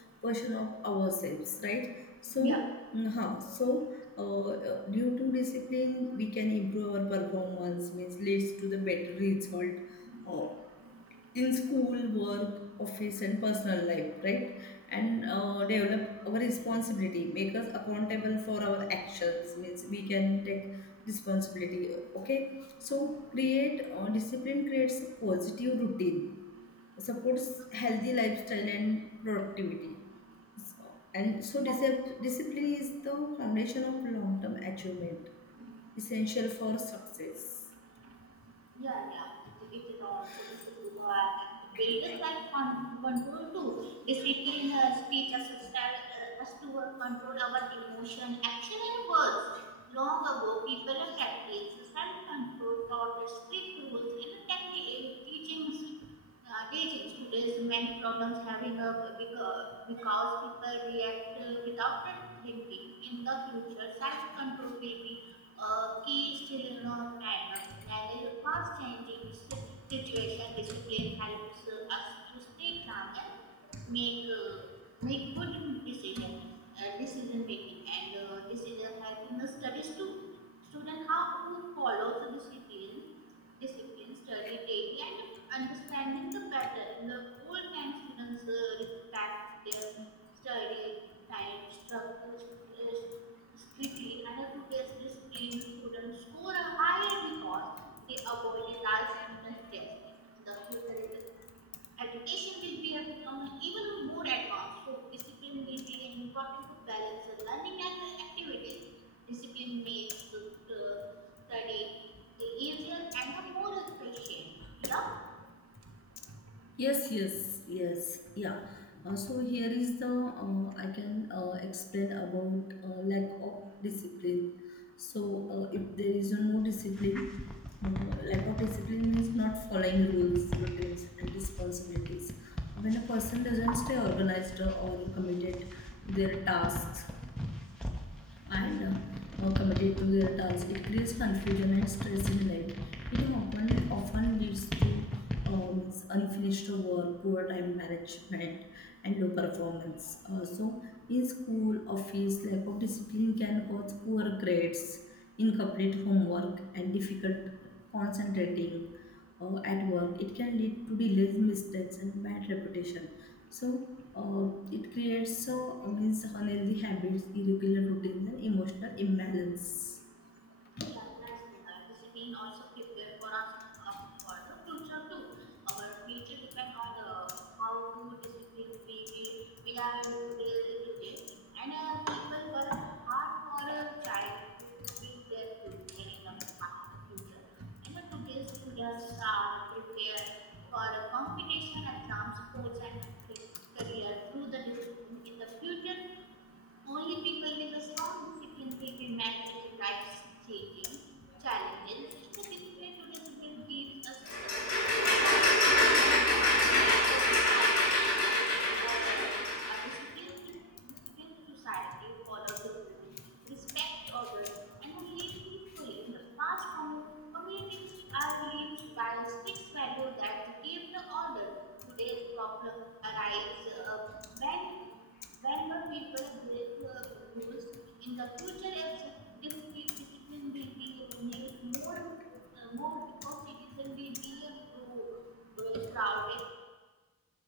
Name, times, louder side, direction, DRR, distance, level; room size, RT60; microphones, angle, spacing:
voice 1, 0.2-1.9 2.3-9.8 10.2-10.6 11.3-20.7 21.1-22.5 22.8-26.3 27.0-30.0 30.8-35.2 36.0-37.4 40.3-40.6 41.7-42.0 84.4-84.5 116.8-118.0 118.4-124.5 125.0-127.4 127.8-132.3 132.8-137.1 138.5-139.1 139.4-142.7 143.1-154.8 155.4-158.8 159.4-163.1 163.5-163.9 164.1-169.6 170.8-171.0 184.8-184.9 186.3-186.5 194.7-194.8 202.1-202.5 207.1-207.2 210.2-210.4 215.3-215.4 223.1-223.2 232.3-232.4 234.3-234.4, left 2 dB, 45° left, 7 dB, 0.7 m, -33 dB
voice 2, 38.8-39.3 39.7-40.3 41.0-41.5 41.8-43.7 44.1-45.4 45.7-49.4 49.9-51.6 51.9-54.1 54.5-55.7 56.5-59.6 59.9-60.3 60.6-62.1 62.4-62.6 63.2-65.1 65.6-69.2 69.5-69.6 69.9-71.4 71.7-72.0 72.6-73.3 73.9-74.6 75.0-75.7 76.0-80.1 80.7-82.4 82.7-82.9 83.6-83.7 84.3-85.2 85.5-87.9 88.2-88.8 89.1-89.3 89.7-89.8 90.4-90.9 91.3-91.6 91.9-92.4 92.8-92.9 93.8-96.0 96.3-97.7 98.1-99.1 99.4-99.9 100.5-101.1 102.0-105.0 105.4-106.5 106.9-108.1 108.4-108.7 109.6-110.0 110.3-110.4 110.7-111.0 111.5-111.9 112.4-114.4 114.8-115.1 170.9-171.4 171.7-171.8 172.2-172.5 173.0-173.4 173.9-174.0 174.3-174.4 174.7-175.2 175.7-176.2 176.6-177.3 177.6-177.8 178.9-179.3 179.7-181.2 181.6-182.8 183.1-184.7 185.0-186.1 186.6-186.7 187.8-190.3 190.7-192.7 193.3-193.4 193.8-194.7 195.3-196.0 196.9-198.3 198.6-200.0 200.5-200.6 201.4-202.0 202.8-204.1 204.7-204.8 205.1-205.6 206.0-207.2 207.5-207.7 208.0-209.3 209.7-210.5 211.2-211.3 211.7-212.8 213.7-214.5 214.8-216.1 216.4-217.0 217.3-217.6 218.1-218.7 219.0-219.3 219.7-220.4 220.6-221.5 222.0-222.7 223.0-224.0 224.4-224.7 225.4-227.1 227.3-227.6 228.1-228.9 229.4-229.8 230.3-232.1 232.6-233.4 233.8-235.0 235.6-236.4, right 3 dB, 85° right, 2 dB, 1.4 m, -37 dB
sound 1, 126.6-145.7, equal, 5° left, 0.7 m, -37 dB
sound 2, 204.3-209.9, left 1 dB, 65° left, 3.4 m, -26 dB
9.9 x 6.8 x 5.0 m, 1.3 s
head